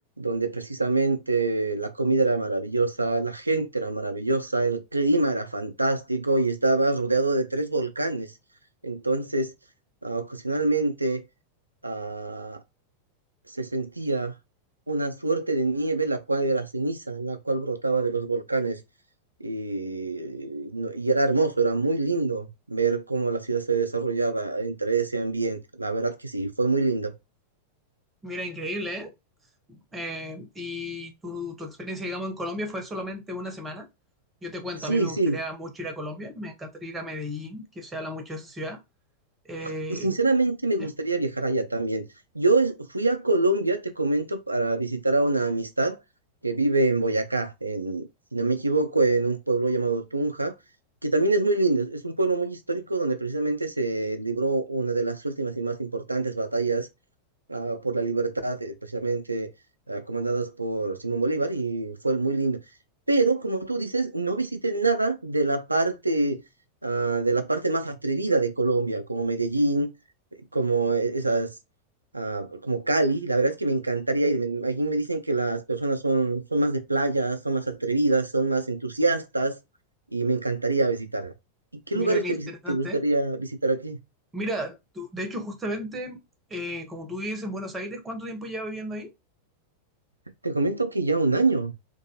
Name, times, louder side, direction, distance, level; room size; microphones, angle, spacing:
voice 1, 0.2-8.3 8.8-9.5 10.0-11.2 11.8-12.6 13.5-14.3 14.9-18.8 19.4-27.1 34.8-35.4 39.7-42.0 42.3-46.0 46.4-50.5 51.0-56.9 57.5-59.5 59.9-62.6 63.1-66.4 66.8-69.9 70.5-71.5 72.1-79.6 80.1-81.3 81.9-84.0 90.4-91.7, right 2 dB, 85° right, 0.3 m, -25 dB
voice 2, 28.2-29.1 29.9-33.9 34.4-38.8 39.4-40.2 40.8-40.9 81.9-83.0 84.3-86.2 86.5-89.1, equal, 15° right, 0.7 m, -34 dB
2.5 x 2.2 x 2.7 m
figure-of-eight pair, 90°, 0 cm